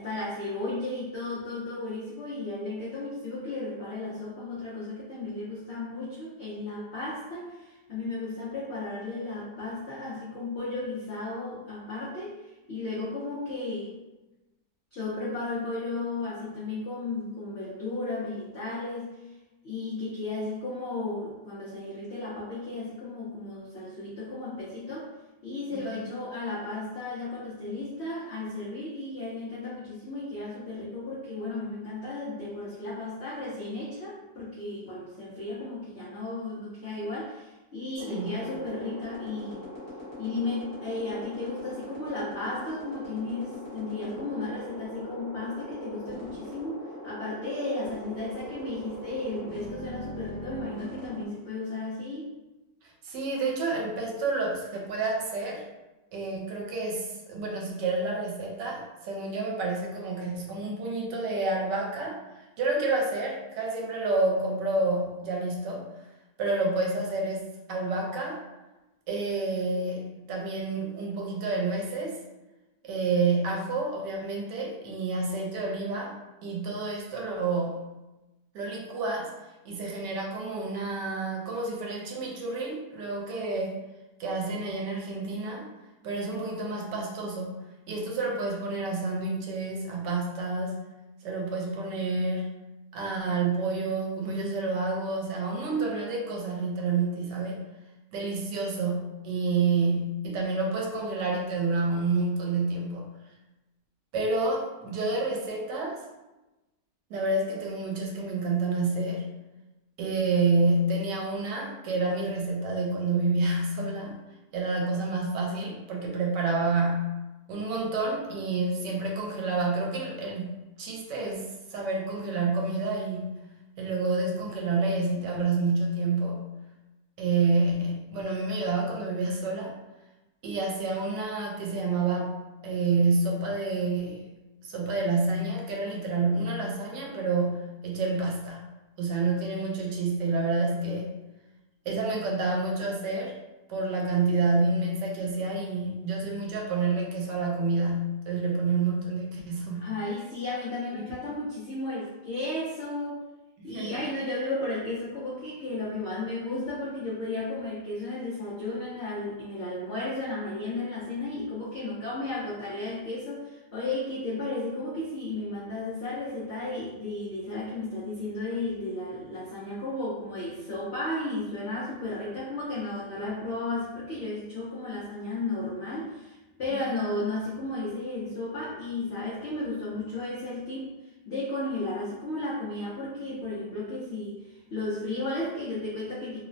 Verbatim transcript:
Estar así, oye, y todo, todo, todo buenísimo. Y al negrito me sirvo que le prepare las sopas. Otra cosa que también le gusta mucho es la pasta. A mí me gusta prepararle la pasta así con pollo guisado aparte. Y luego como que yo preparo el pollo así también con, con verduras, vegetales. Y que quede así como cuando se derrite la papa y quede así como, como salsudito, como espesito. Y se lo echo a la pasta ya cuando esté lista al servir y a él le encanta muchísimo y queda súper rico porque bueno, a mí me encanta de por sí la pasta recién hecha porque cuando se enfría como que ya no, no queda igual y le queda súper rica y, y dime, eh, ¿a ti te gusta así como la pasta? Como tienes, tendrías como una receta así con pasta que te gusta muchísimo aparte de la salsita esa que me dijiste, el pesto suena súper rico, me imagino que también se puede usar así. Sí, de hecho el pesto lo, se puede hacer, eh, creo que es, bueno, si quieres la receta, según yo me parece como que es como un puñito de albahaca. Yo lo quiero hacer, casi siempre lo compro ya listo, pero lo puedes hacer es albahaca, eh, también un poquito de nueces, eh, ajo obviamente y aceite de oliva y todo esto lo, lo licúas y se genera como una, como si fuera el chimichurri, luego que, que hacen allá en Argentina, pero es un poquito más pastoso. Y esto se lo puedes poner a sándwiches, a pastas, se lo puedes poner al pollo, como yo se lo hago, o sea, un montón de cosas literalmente, y sabe delicioso. Y, y también lo puedes congelar y te dura un montón de tiempo. Pero yo de recetas, la verdad es que tengo muchas que me encantan hacer. Eh, tenía una que era mi receta de cuando vivía sola, era la cosa más fácil porque preparaba un montón y siempre congelaba. Creo que el, el chiste es saber congelar comida y, y luego descongelarla y así te ahorras mucho tiempo. Eh, bueno, a mí me ayudaba cuando vivía sola y hacía una que se llamaba eh, sopa de sopa de lasaña, que era literal una lasaña pero hecha en pasta. O sea, no tiene mucho chiste, la verdad es que esa me encantaba mucho hacer por la cantidad inmensa que hacía y yo soy mucho de ponerle queso a la comida, entonces le ponía un montón de queso. Ay, sí, a mí también me encanta muchísimo el queso. Y ay, no, yo vivo por el queso como que, que lo que más me gusta porque yo podría comer queso en el desayuno, en el, en el almuerzo, en la merienda, en la cena y como que nunca me agotaría el queso. Oye, ¿qué te parece? Como que si me mandas esa receta de, de, de esa que me estás diciendo de, de la lasaña como, como de sopa y suena súper rica, como que no, no la he probado así porque yo he hecho como lasaña normal, pero no, no así como dice en sopa y sabes que me gustó mucho ese tip de congelar así como la comida porque por ejemplo que si los frijoles que yo te cuento que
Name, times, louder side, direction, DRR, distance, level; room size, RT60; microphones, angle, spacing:
voice 1, 0.0-13.9 14.9-19.1 19.6-25.1 25.4-39.7 40.2-52.3 149.8-153.2 153.6-180.9 181.2-186.4, left 2 dB, 80° left, -7 dB, 0.5 m, -34 dB
voice 2, 25.7-26.1 38.1-38.5 52.8-55.6 56.1-65.8 66.4-68.4 69.1-70.0 70.3-72.2 72.8-76.1 76.4-77.8 78.5-79.3 79.6-83.7 84.2-85.7 86.0-87.5 87.9-90.8 91.2-92.5 92.9-97.6 98.1-103.1 104.1-106.0 107.1-109.2 110.0-114.1 114.5-117.2 117.5-121.4 121.7-123.3 123.8-126.4 127.2-129.7 130.4-134.2 134.6-138.6 139.0-141.2 141.9-143.3 143.7-149.9 150.9-151.1 153.6-154.0 176.7-177.0, right 3 dB, 80° right, -1 dB, 1.2 m, -29 dB
sound 1, 37.9-51.3, equal, 20° left, 0.5 m, -41 dB
3.0 x 2.0 x 2.5 m, 1.0 s
omnidirectional pair, 1.9 m